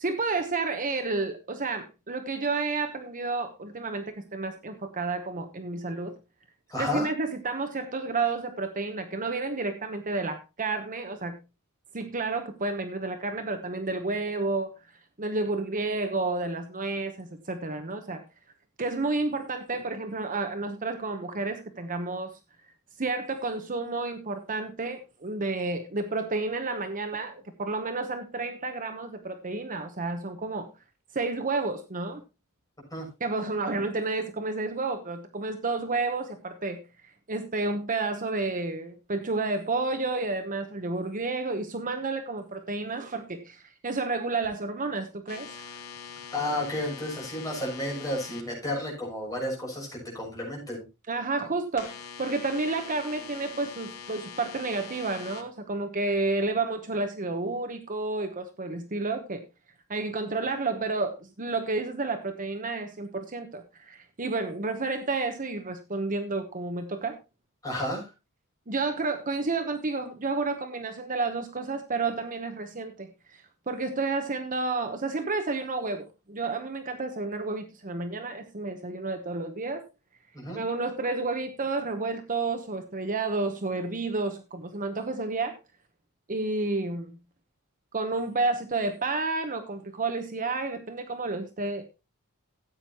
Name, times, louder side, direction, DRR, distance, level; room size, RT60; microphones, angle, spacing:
voice 1, 0.0-6.2 6.8-11.4 11.9-14.7 15.2-18.2 18.8-22.4 23.0-30.7 31.1-32.2 33.2-45.6 51.1-59.4 59.9-67.2 68.7-79.8 80.5-85.6 86.3-87.2 87.9-91.9, right 3 dB, 35° right, 6 dB, 1.1 m, -31 dB
voice 2, 6.7-7.1 32.9-33.0 46.3-50.8 67.6-68.1 80.3-80.6, left 1 dB, 15° left, -2 dB, 6.8 m, -32 dB
sound 1, 45.3-48.4 51.8-55.4, left 7 dB, 75° left, 2.8 m, -43 dB
15.0 x 8.9 x 3.0 m, 0.27 s
head